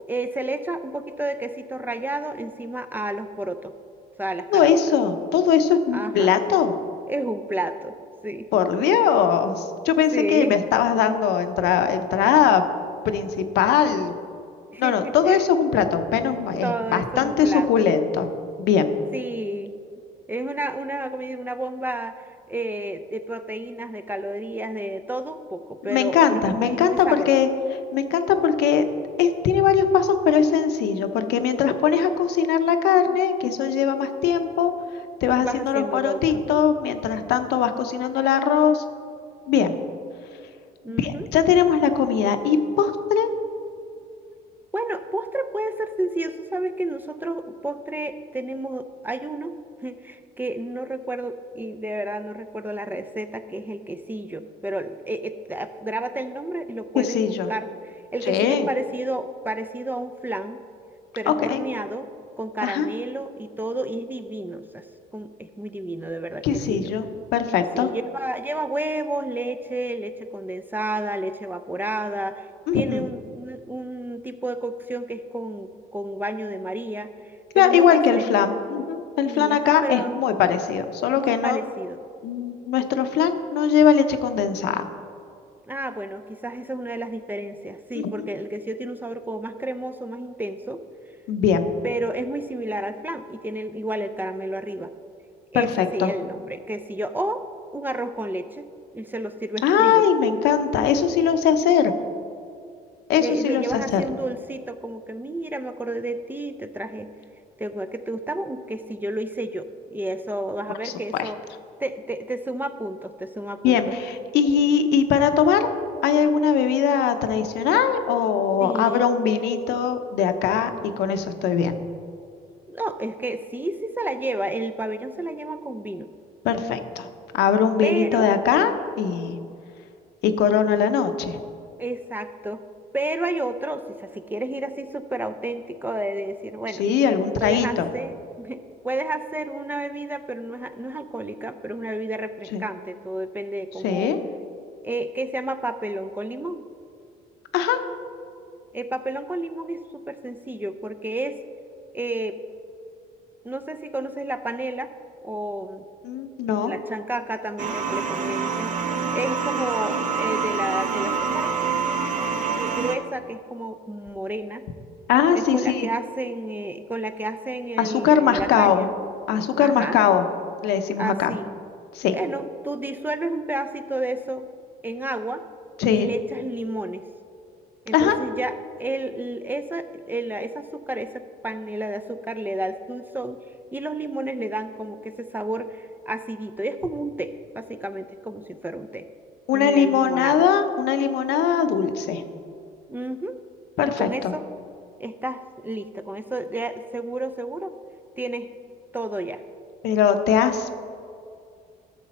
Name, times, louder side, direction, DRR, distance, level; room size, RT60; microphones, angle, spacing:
voice 1, 0.1-3.7 4.2-4.8 5.9-6.3 7.1-7.9 8.2-8.5 10.1-10.6 14.7-15.4 16.6-17.7 19.1-19.7 20.3-27.3 33.1-33.2 35.4-36.6 40.8-41.3 44.7-49.5 49.8-57.2 57.5-60.6 61.2-62.1 62.4-64.9 65.1-66.9 67.7-72.5 72.7-77.1 77.6-78.2 79.2-80.1 81.1-82.0 85.7-90.8 91.8-94.9 95.5-97.4 97.7-98.7 98.9-100.0 103.2-107.1 107.6-111.4 111.8-113.8 118.6-119.0 122.7-126.1 127.8-128.3 131.8-132.6 132.9-136.9 137.4-144.1 144.8-146.6 148.7-151.4 151.9-152.4 153.4-154.9 155.2-155.9 156.6-158.7 159.1-161.5 162.5-164.6 165.3-168.9 169.6-170.0 171.0-171.5 172.1-174.5 174.8-175.4 175.9-177.1 177.9-178.5 178.8-183.4 183.7-189.1 189.5-190.5 192.9-193.4 193.8-194.4 195.0-197.7 198.2-198.5 198.9-199.4, right 1 dB, 10° right, 10 dB, 0.4 m, -31 dB
voice 2, 4.5-6.7 8.5-12.6 13.0-14.1 14.8-18.3 18.6-18.9 25.9-27.5 27.9-28.8 29.2-34.7 35.2-38.8 39.5-39.8 41.0-43.3 57.0-57.5 58.3-58.7 61.3-61.6 62.6-62.9 66.4-67.1 67.3-67.9 72.7-73.0 77.5-81.6 82.2-84.9 87.9-88.3 91.3-91.7 95.5-96.1 99.6-101.9 103.1-104.0 110.8-111.3 113.6-115.7 116.0-121.8 126.4-127.1 127.3-129.4 130.2-131.4 136.8-137.7 142.5-142.7 143.8-144.2 147.5-147.8 156.0-156.7 165.1-165.9 167.8-168.9 169.3-170.3 170.6-171.4 171.9-172.2 175.8-176.1 177.9-178.2 189.5-192.2 193.8-194.3 199.8-200.7, left 8 dB, 80° left, 8 dB, 0.7 m, -20 dB
sound 1, 157.6-163.0, right 5 dB, 45° right, 0.8 m, -26 dB
13.0 x 6.8 x 4.2 m, 2.4 s
cardioid pair, 110°, 17 cm